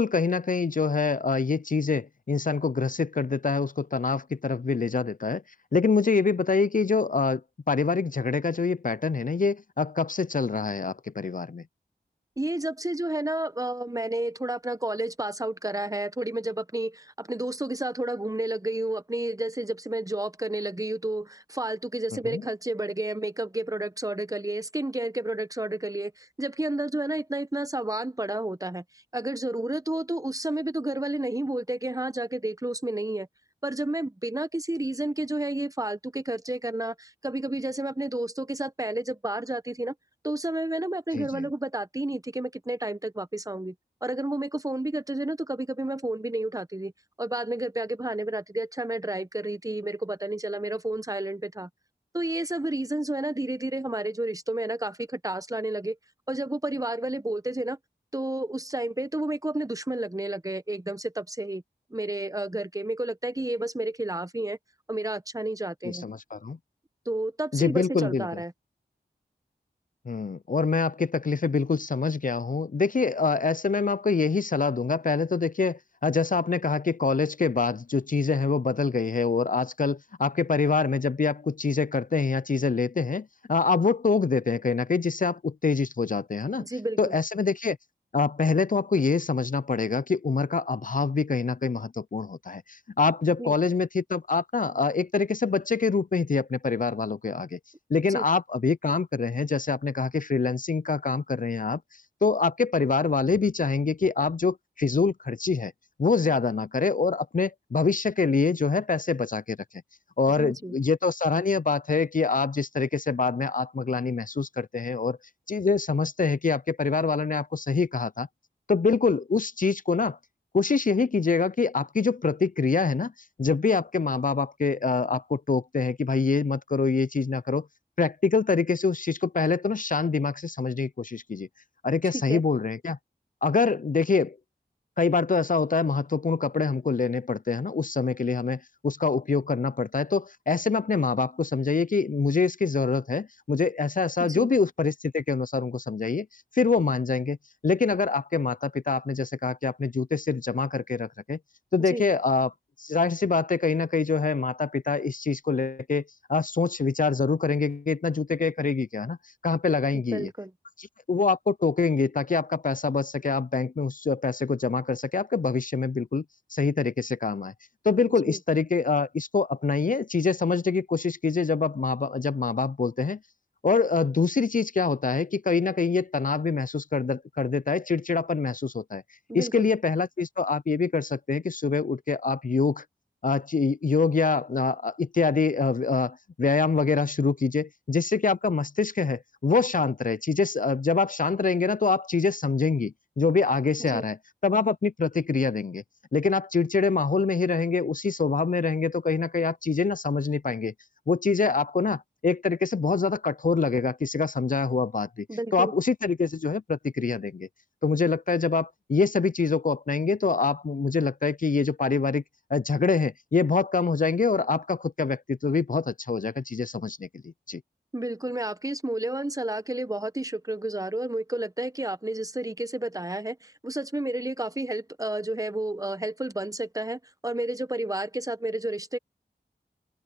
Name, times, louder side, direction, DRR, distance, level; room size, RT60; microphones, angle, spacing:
voice 1, 0.0-5.4 5.7-7.4 7.7-11.6 22.3-22.4 41.1-41.4 65.8-66.6 67.5-68.4 70.1-86.7 87.0-87.8 88.1-97.6 97.9-101.8 102.2-105.7 106.0-109.6 110.2-115.2 115.5-118.3 118.7-120.2 120.5-123.1 123.4-127.7 128.0-131.5 131.8-133.0 133.4-134.4 135.0-146.3 146.5-147.4 147.6-151.4 151.7-152.5 152.8-156.0 156.3-159.2 159.4-160.3 160.8-166.2 166.5-167.5 167.8-173.2 173.6-179.0 179.3-182.8 183.2-194.2 194.4-195.8 196.1-200.7 201.1-205.3 205.5-207.5 207.8-212.2 212.5-217.6, left 4 dB, 45° left, 0.5 m, -25 dB
voice 2, 12.4-28.8 29.1-33.3 33.6-39.9 40.2-43.7 44.0-46.9 47.2-51.7 52.1-56.0 56.3-57.8 58.1-61.6 61.9-64.6 64.9-66.1 67.1-68.5 86.6-87.1 93.4-93.5 98.1-98.2 110.4-110.7 132.1-132.4 144.2-144.5 151.8-152.0 160.1-160.5 168.2-168.4 179.3-179.7 193.9-194.0 205.3-205.7 217.9-229.0, right 1 dB, 20° right, 1.1 m, -31 dB
open air
wide cardioid pair, 50°, 18 cm